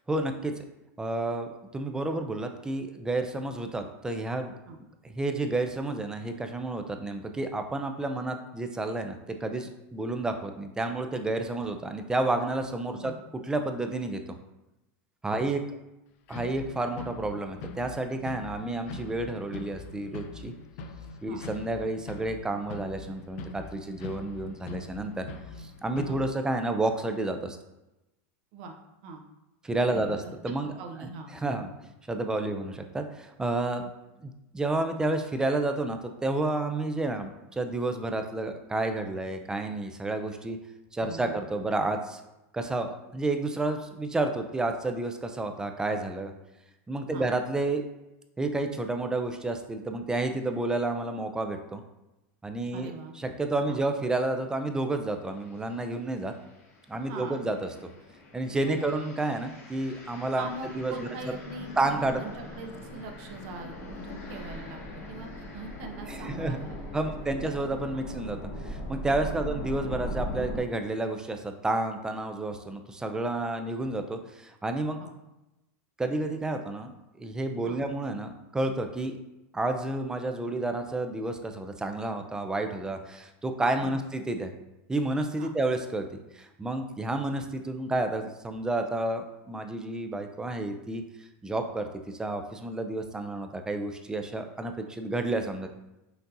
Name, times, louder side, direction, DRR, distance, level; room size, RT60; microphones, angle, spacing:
voice 1, 0.1-0.6 1.0-4.6 5.1-13.1 13.5-14.3 15.2-15.6 16.3-20.5 21.2-25.3 25.6-27.6 29.6-30.2 30.4-30.7 31.0-31.7 32.1-33.9 34.2-40.6 40.9-42.2 42.5-46.3 46.9-47.8 48.4-51.8 52.4-56.3 56.9-57.9 58.3-60.5 60.7-60.9 61.8-62.2 66.1-66.6 66.9-75.0 76.0-79.2 79.5-84.5 84.9-86.1 86.3-91.0 91.4-95.7, right 2 dB, 10° right, 6 dB, 0.3 m, -30 dB
sound 1, 16.3-26.3, left 3 dB, 65° left, 0.4 m, -43 dB
voice 2, 29.9-31.3 31.6-31.8 41.0-41.4 47.1-47.3 52.7-53.1 53.7-53.8 57.1-57.4 58.6-58.9 60.4-64.8 65.1-67.3 67.9-68.0 69.2-69.4 75.0-75.1 77.6-77.8 83.8-84.0 85.4-85.5, right 3 dB, 60° right, 4 dB, 0.6 m, -42 dB
sound 2, 55.3-55.6 56.1-70.6, left 1 dB, 85° left, 1.2 m, -40 dB
5.8 x 2.7 x 2.6 m, 0.96 s
supercardioid pair, 130°, 8 cm